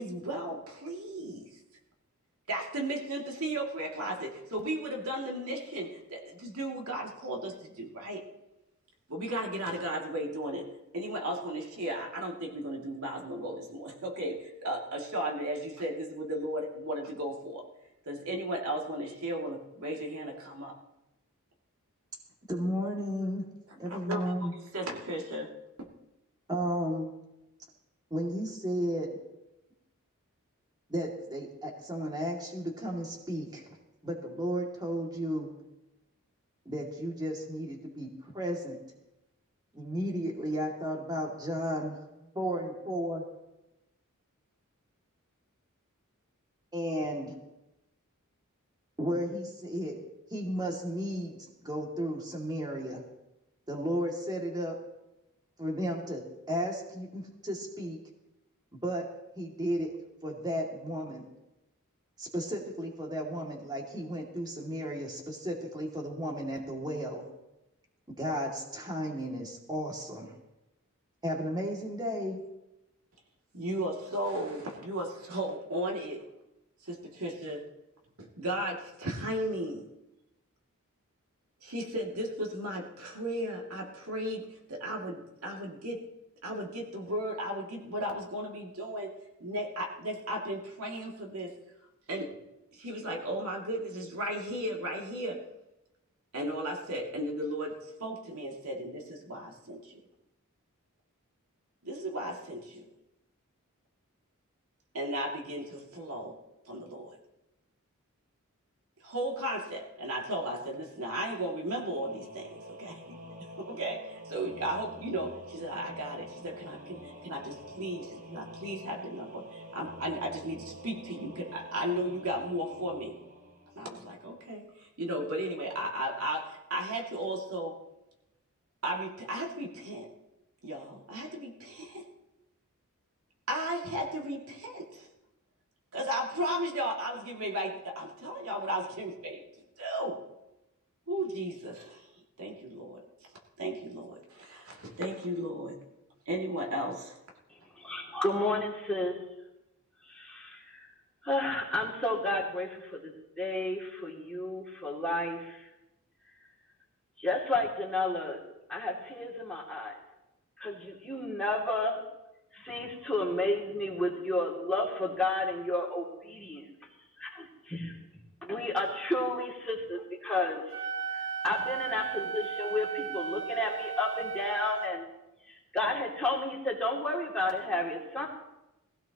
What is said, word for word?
is well pleased. That's the mission of the C E O Prayer Closet. So we would have done the mission to do what God has called us to do, right? But we got to get out of God's way doing it. Anyone else want to share? I don't think we're going to do vows. We're going to go this morning. Okay, uh, Charlotte, as you said, this is what the Lord wanted to go for. Does anyone else want to share? Want to raise your hand or come up? Good morning, everyone. Sister Patricia. Um, when you said that they someone asked you to come and speak, but the Lord told you that you just needed to be present, immediately I thought about John four and four. And where he said he must needs go through Samaria. The Lord set it up for them to ask you to speak, but he did it for that woman, specifically for that woman, like he went through Samaria specifically for the woman at the well. God's timing is awesome. Have an amazing day. You are so, you are so on it, Sister Patricia. God's timing. She said, this was my prayer. I prayed that I would, I would get, I would get the word. I would get what I was going to be doing. Next, I, next, I've been praying for this. And she was like, oh my goodness, it's right here, right here. And all I said, and then the Lord spoke to me and said, and this is why I sent you. This is why I sent you. And I began to flow from the Lord. Whole concept. And I told her, I said, listen, now, I ain't going to remember all these things, okay? Okay? So I hope, you know, she said, I got it. She said, can I can, can I just please, can I please have the number? I'm, I, I just need to speak to you. I, I know you got more for me. And I was like, okay. You know, but anyway, I I I, I had to also, I, rep- I had to repent, y'all. I had to repent. I had to repent. Because I promised y'all I was getting ready, right? I'm telling y'all what I was getting ready to do. Oh, Jesus. Thank you, Lord. Thank you, Lord. Thank you, Lord. Anyone else? Good morning, sis. Uh, I'm so God grateful for this day, for you, for life. Just like Janella, I have tears in my eyes because you, you never cease to amaze me with your love for God and your obedience. We are truly sisters because I've been in that position where people looking at me up and down, and God had told me, he said, don't worry about it, Harriet. Some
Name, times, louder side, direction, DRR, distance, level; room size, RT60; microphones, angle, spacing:
voice 1, 0.0-1.4 2.5-8.2 9.1-17.6 18.1-20.8 23.9-25.6 73.5-76.2 76.8-77.7 78.2-79.8 81.6-86.0 86.4-89.1 89.4-91.5 92.1-92.4 92.7-95.5 96.3-99.9 101.8-102.8 104.9-106.4 106.7-107.2 109.0-113.0 113.6-123.1 123.8-127.8 128.8-130.1 130.6-132.0 133.5-135.1 135.9-139.4 139.8-140.2 141.1-142.1 142.4-143.3 143.6-145.8 146.3-147.1, right 1 dB, 80° right, 0 dB, 2.5 m, -35 dB
voice 2, 22.5-23.5 23.8-24.5 26.5-27.1 28.1-29.2 30.9-33.7 34.0-35.5 36.7-38.8 39.7-42.1 42.3-43.2 46.7-47.3 49.0-50.0 50.3-53.0 53.7-54.8 55.6-56.2 56.5-58.0 58.7-59.1 59.4-59.9 60.2-61.3 62.2-67.2 68.1-70.4 71.2-72.4, equal, 20° right, 0 dB, 2.4 m, -34 dB
Singing / Musical instrument, 111.8-124.2, equal, 35° right, 1.3 m, -47 dB
voice 3, 147.5-149.2 150.0-150.9 151.2-155.7 157.2-158.4 158.7-159.9 160.6-162.0 162.5-166.7 167.2-168.0 168.4-170.8 171.1-175.1 175.5-178.3, left 2 dB, 5° left, -4 dB, 2.6 m, -32 dB
Wind instrument woodwind instrument, 170.7-174.9, right 6 dB, 60° right, 1.9 m, -35 dB
20.5 x 16.0 x 3.0 m, 0.92 s
head